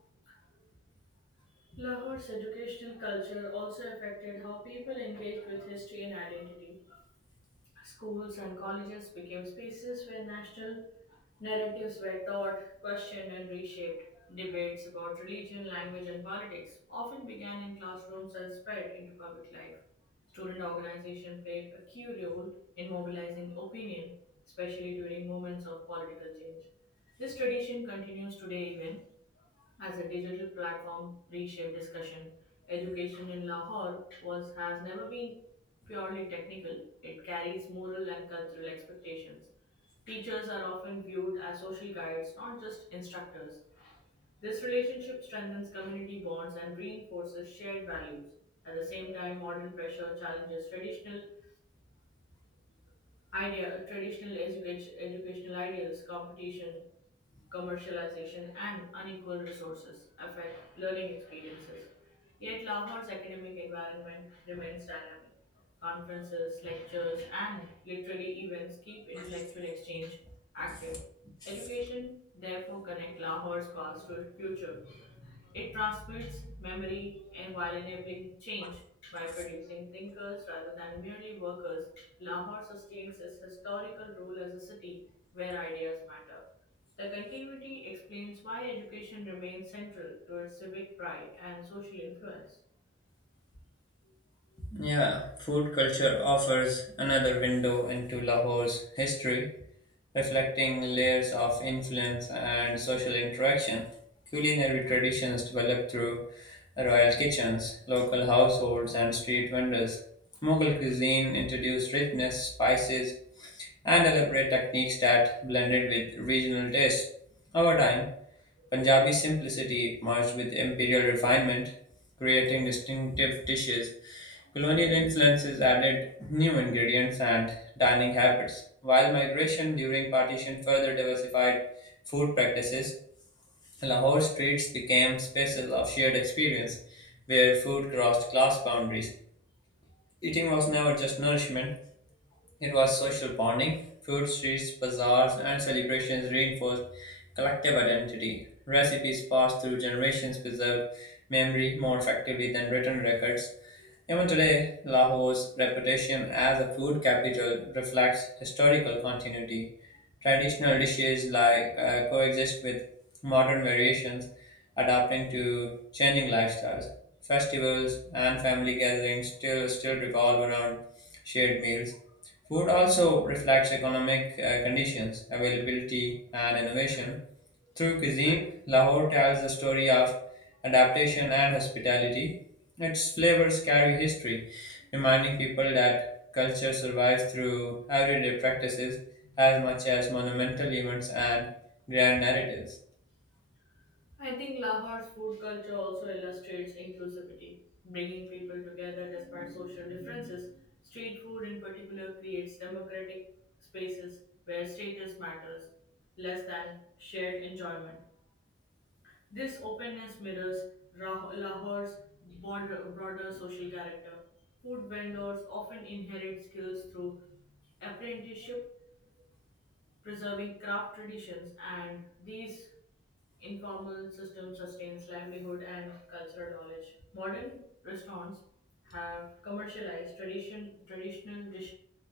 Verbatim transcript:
Lahore's educational culture also affected how people engaged with history and identity. Schools and colleges became spaces where national narratives were taught, questioned, and reshaped. Debates about religion, language, and politics often began in classrooms and spread into public life. Student organization played a key role in mobilizing opinion, especially during moments of political change. This tradition continues today even as a digital platform reshaped discussion. Education in Lahore was has never been purely technical. It carries moral and cultural expectations. Teachers are often viewed as social guides, not just instructors. This relationship strengthens community bonds and reinforces shared values. At the same time, modern pressure challenges traditional idea, traditional education, educational ideals, competition, commercialization, and unequal resources affect learning experiences. Yet, Lahore's academic environment remains dynamic. Conferences, lectures, and literally events keep intellectual exchange active. Education, therefore, connects Lahore's past to its future. It transmits memory and while enabling change by producing thinkers rather than merely workers. Lahore sustains its historical role as a city where ideas matter. The continuity explains why education remains central to its civic pride and social influence. Yeah, food culture offers another window into Lahore's history, reflecting layers of influence and social interaction. Culinary traditions developed through royal kitchens, local households, and street vendors. Mughal cuisine introduced richness, spices, and elaborate techniques that blended with regional tastes. Over time, Punjabi simplicity merged with imperial refinement, creating distinctive dishes. Colonial influences added new ingredients and dining habits, while migration during partition further diversified food practices. Lahore streets became spaces of shared experience where food crossed class boundaries. Eating was never just nourishment, it was social bonding. Food streets, bazaars, and celebrations reinforced collective identity. Recipes passed through generations preserved memory more effectively than written records. Even today, Lahore's reputation as a food capital reflects historical continuity. Traditional dishes like uh, coexist with modern variations, adapting to changing lifestyles. Festivals and family gatherings still still revolve around shared meals. Food also reflects economic uh, conditions, availability, and innovation. Through cuisine, Lahore tells the story of adaptation and hospitality. Its flavors carry history, reminding people that culture survives through everyday practices as much as monumental events and grand narratives. I think Lahore's food culture also illustrates inclusivity, bringing people together despite social differences. Street food, in particular, creates democratic spaces where status matters less than shared enjoyment. This openness mirrors Rah- Lahore's broader, broader social character. Food vendors often inherit skills through apprenticeship, preserving craft traditions, and these informal system sustains livelihood and cultural knowledge. Modern restaurants have commercialized tradition, traditional dishes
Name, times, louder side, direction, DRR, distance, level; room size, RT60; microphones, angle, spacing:
voice 1, 1.8-7.0 7.7-10.8 11.1-19.7 20.3-24.1 24.5-26.6 27.2-29.0 29.8-32.3 32.7-35.4 35.9-39.4 40.1-44.0 44.4-48.2 48.6-51.2 53.3-56.8 57.5-65.3 65.8-70.2 70.5-71.0 71.4-85.0 85.3-86.4 87.0-92.6 117.5-117.6 118.6-118.7 124.3-124.5 153.8-153.9 184.8-184.9 189.3-189.4 194.2-197.6 197.8-203.2 203.7-204.2 204.5-205.7 206.2-208.0 209.0-210.6 210.9-212.0 212.2-214.2 214.6-217.1 217.8-218.6 220.0-222.7 223.4-228.4 228.8-231.7, left 2 dB, 60° left, -6 dB, 1.0 m, -40 dB
voice 2, 94.7-99.5 100.1-103.8 104.3-110.0 110.4-113.1 113.4-117.0 117.5-118.1 118.7-121.7 122.2-131.6 132.1-132.9 133.8-139.1 140.2-141.7 142.6-143.8 144.1-148.4 148.7-153.5 154.1-159.6 160.2-162.8 163.2-164.2 164.8-165.7 165.9-166.9 167.3-170.8 171.3-171.9 172.5-177.2 177.8-180.2 180.6-182.3 182.8-186.0 186.3-189.0 189.4-191.5 191.9-192.8, left 1 dB, 25° left, -2 dB, 0.7 m, -27 dB
3.0 x 2.2 x 2.7 m, 0.67 s
head